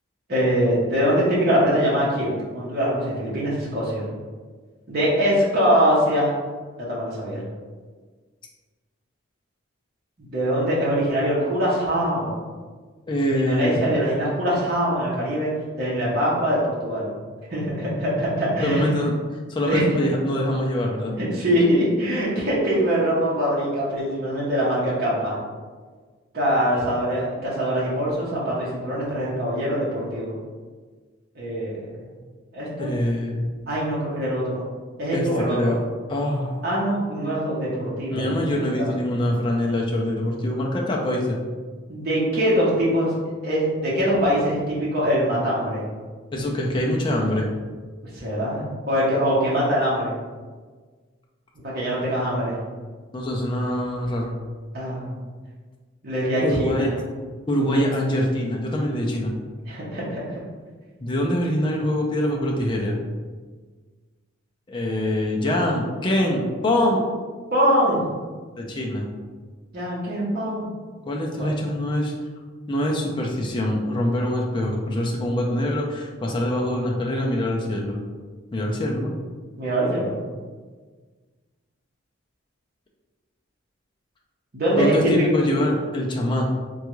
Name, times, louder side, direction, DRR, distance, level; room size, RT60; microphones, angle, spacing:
voice 1, 0.3-4.0 4.9-6.3 6.8-7.4 10.2-12.4 13.3-15.5 15.8-17.1 17.5-18.9 19.6-19.9 21.2-25.3 26.3-30.3 31.3-31.7 32.0-32.1 32.5-32.9 33.7-34.6 35.0-35.7 36.6-38.3 38.5-38.9 41.9-43.1 43.4-45.8 48.1-50.1 51.5-52.6 54.7-55.2 56.0-56.9 59.7-60.4 67.5-68.0 69.7-70.7 71.4-71.5 79.6-80.1 84.5-85.3, equal, 45° right, -7 dB, 0.9 m, -23 dB
voice 2, 13.1-13.8 18.6-19.1 19.5-21.1 32.8-33.5 35.1-35.8 36.1-36.6 38.1-41.4 46.3-47.5 53.1-54.3 56.4-56.9 57.5-59.3 61.0-62.9 64.7-67.0 68.6-69.1 71.1-72.1 72.7-78.0 78.5-79.1 84.8-86.4, left 1 dB, 20° left, -1 dB, 0.4 m, -24 dB
3.5 x 2.3 x 3.0 m, 1.5 s
head